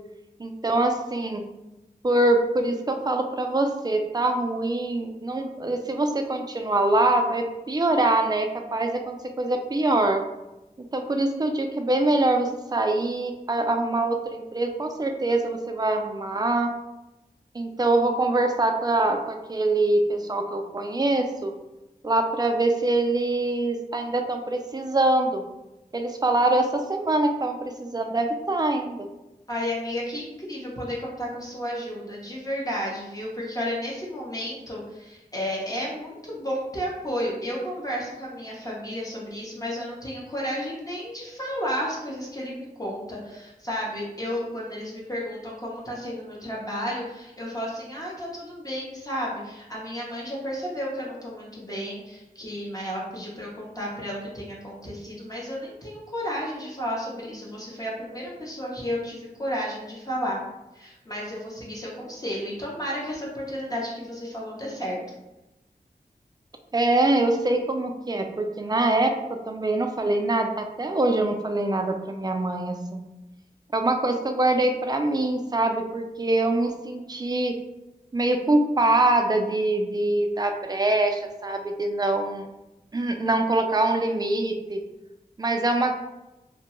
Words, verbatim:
Então, assim, por, por isso que eu falo para você, tá ruim. Não, se você continuar lá, vai piorar, né? Capaz de acontecer coisa pior. Então, por isso que eu digo que é bem melhor você sair, a- arrumar outro emprego. Com certeza você vai arrumar. Então, eu vou conversar com, a- com aquele pessoal que eu conheço lá para ver se eles ainda estão precisando. Eles falaram essa semana que estavam precisando, deve estar ainda. Ai, amiga, que incrível poder contar com a sua ajuda, de verdade, viu? Porque, olha, nesse momento é, é muito bom ter apoio. Eu converso com a minha família sobre isso, mas eu não tenho coragem nem de falar as coisas que ele me conta, sabe? Eu, quando eles me perguntam como tá sendo no trabalho, eu falo assim, ah, tá tudo bem, sabe? A minha mãe já percebeu que eu não tô muito bem, que mas ela pediu pra eu contar pra ela o que tem acontecido, mas eu nem tenho coragem de falar sobre isso. Você foi a primeira pessoa que eu tive coragem de falar, mas eu vou seguir seu conselho e tomara que essa oportunidade que você falou dê certo. É, eu sei como que é, porque na época eu também não falei nada, até hoje eu não falei nada para minha mãe, assim. É uma coisa que eu guardei para mim, sabe? Porque eu me senti meio culpada de, de dar brecha, sabe? De não, não colocar um limite. Mas é uma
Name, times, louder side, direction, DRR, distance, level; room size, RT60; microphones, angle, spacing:
voice 1, 0.4-1.4 2.0-10.2 10.8-16.7 17.5-21.5 22.0-25.5 25.9-29.1 66.7-69.1 69.5-73.1 73.7-77.6 78.1-82.5 82.9-84.8 85.4-85.9, right 2 dB, 25° right, 4 dB, 0.3 m, -24 dB
voice 2, 29.5-60.4 60.7-65.0, equal, 25° left, -5 dB, 0.7 m, -32 dB
2.7 x 2.1 x 3.0 m, 0.98 s
wide cardioid pair, 80°, 16 cm